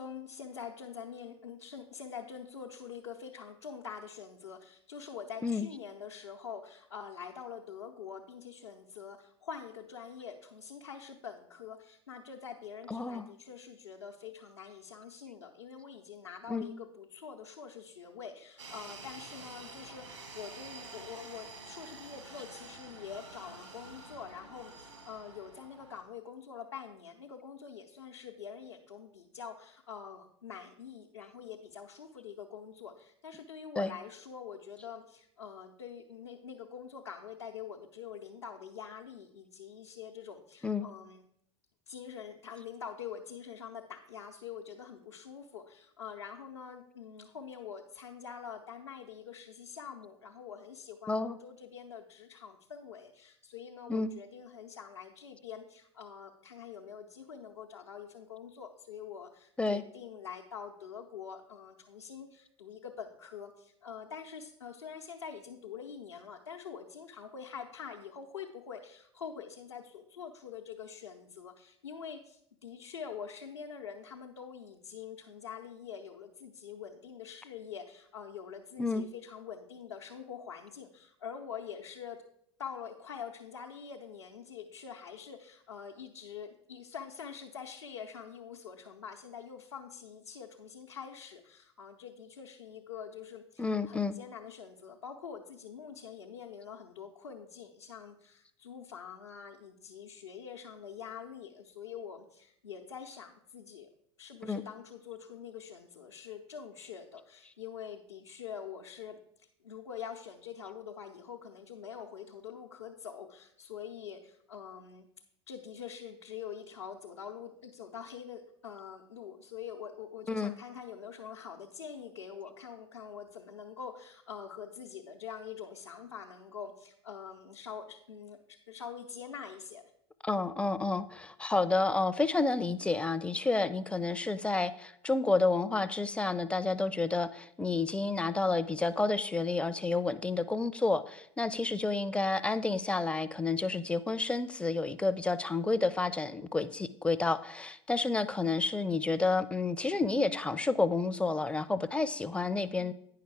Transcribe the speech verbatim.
现在正在面，嗯，正现在正做出了一个非常重大的选择，就是我在去嗯。年的时候，呃，来到了德国，并且选择换一个专业，重新开始本科。那这在别人听来的哦。确是觉得非常难以相信的，因为我已经拿到了一个嗯。不错的硕士学位。呃，但是呢，就是我对于我我我硕士毕业之后，其实也找了工作，然后呃，有在那个岗位工作了半年，那个工作也算是别人眼中比较呃满意，然后也比较舒服的一个工作。但是对于我对。来说，我觉得呃，对于那那个工作岗位带给我的只有领导的压力，以及一些这种嗯。嗯。精神他领导对我精神上的打压，所以我觉得很不舒服。呃，然后呢，嗯，后面我参加了丹麦的一个实习项目，然后我很喜欢欧哦。洲这边的职场氛围，所以呢，我决嗯。定很想来这边，呃，看看有没有机会能够找到一份工作，所以我决对。定来到德国，呃，重新读一个本科。呃，但是呃，虽然现在已经读了一年了，但是我经常会害怕以后会不会后悔现在所做出的这个选择。因为的确我身边的人，他们都已经成家立业，有了自己稳定的事业，呃，有了自己非嗯。常稳定的生活环境，而我也是到了快要成家立业的年纪，却还是呃一直一算算是在事业上一无所成吧，现在又放弃一切重新开始。啊，这的确是一个就是嗯嗯。很艰难的选择，包括我自己目前也面临了很多困境，像租房啊，以及学业上的压力，所以我也在想自己是不是嗯。当初做出那个选择是正确的。因为的确我是如果要选这条路的话，以后可能就没有回头的路可走，所以嗯，这的确是只有一条走到路走到黑的呃路，所以我我我就想嗯。看看有没有什么好的建议给我，看看我怎么能够呃和自己的这样一种想法能够呃稍嗯稍微接纳一些。嗯嗯嗯，好的，呃，非常能理解啊。的确，你可能是在中国的文化之下呢，大家都觉得你已经拿到了比较高的学历，而且有稳定的工作，那其实就应该安定下来，可能就是结婚生子，有一个比较常规的发展轨迹轨道。但是呢，可能是你觉得，嗯，其实你也尝试过工作了，然后不太喜欢那边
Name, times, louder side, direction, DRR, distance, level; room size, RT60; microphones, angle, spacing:
voice 1, 0.0-41.2 41.9-82.2 82.6-103.9 104.2-115.1 115.5-129.8 152.8-152.9, left 7 dB, 75° left, 1 dB, 0.7 m, -45 dB
voice 2, 12.9-13.3 16.5-16.7 33.8-33.9 40.6-40.9 51.1-51.4 53.9-54.1 59.6-59.8 78.8-79.0 93.6-94.2 104.4-104.6 120.3-120.5 130.2-152.9, left 3 dB, 10° left, 13 dB, 0.5 m, -30 dB
sound 1, 18.6-26.0, right 3 dB, 85° right, 1.5 m, -49 dB
9.3 x 5.8 x 4.7 m, 0.72 s
figure-of-eight pair, 75°, 15 cm